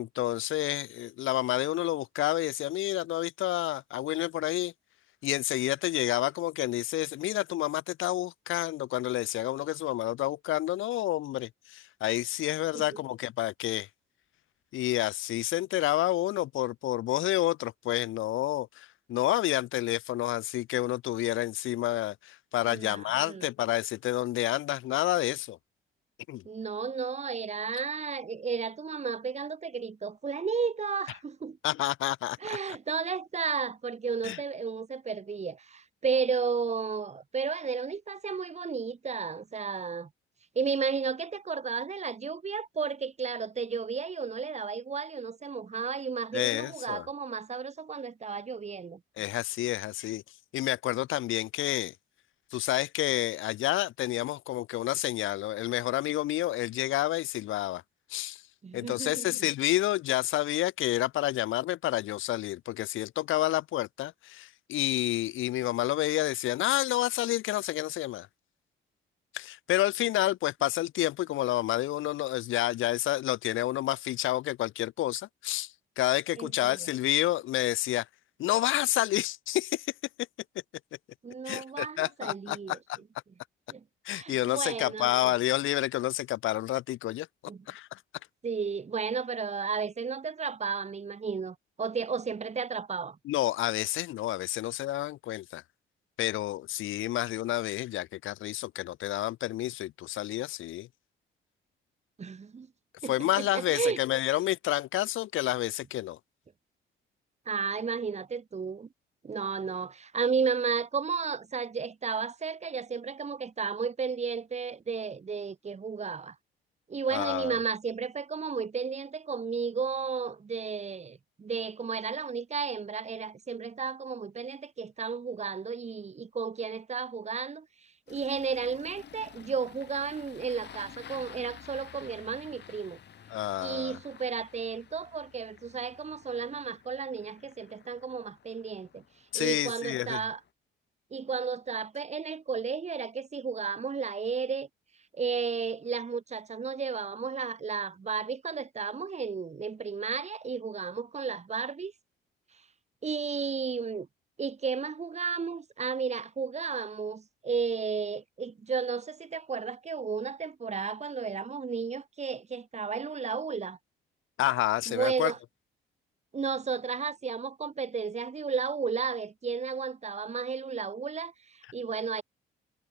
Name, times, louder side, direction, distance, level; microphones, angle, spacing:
voice 1, 0.0-4.7 5.2-13.9 14.7-25.6 26.3-26.4 31.6-32.6 34.2-34.4 46.3-47.1 49.2-50.2 50.5-51.9 52.5-57.8 58.1-58.4 58.7-68.3 69.3-75.7 76.0-78.0 78.4-79.9 81.4-83.0 84.0-87.3 87.7-88.0 93.2-95.6 96.2-100.9 103.1-106.2 117.1-117.6 133.3-134.0 139.3-140.2 164.4-165.3, left 15 dB, 80° left, 1.3 m, -29 dB
voice 2, 22.7-23.5 26.5-31.6 32.4-40.1 40.6-49.0 58.6-59.5 76.4-76.8 81.2-82.8 83.7-85.1 87.5-87.7 88.4-93.2 102.2-102.7 103.0-104.0 107.5-108.9 109.2-116.4 116.9-127.7 128.1-133.0 133.6-139.0 139.3-140.4 141.1-144.7 145.1-151.9 153.0-154.1 154.4-163.8 164.9-165.4 166.3-172.2, right 5 dB, 35° right, 1.9 m, -33 dB
Engine starting, 128.1-140.5, left 9 dB, 60° left, 4.2 m, -52 dB
cardioid pair, 90°, 20 cm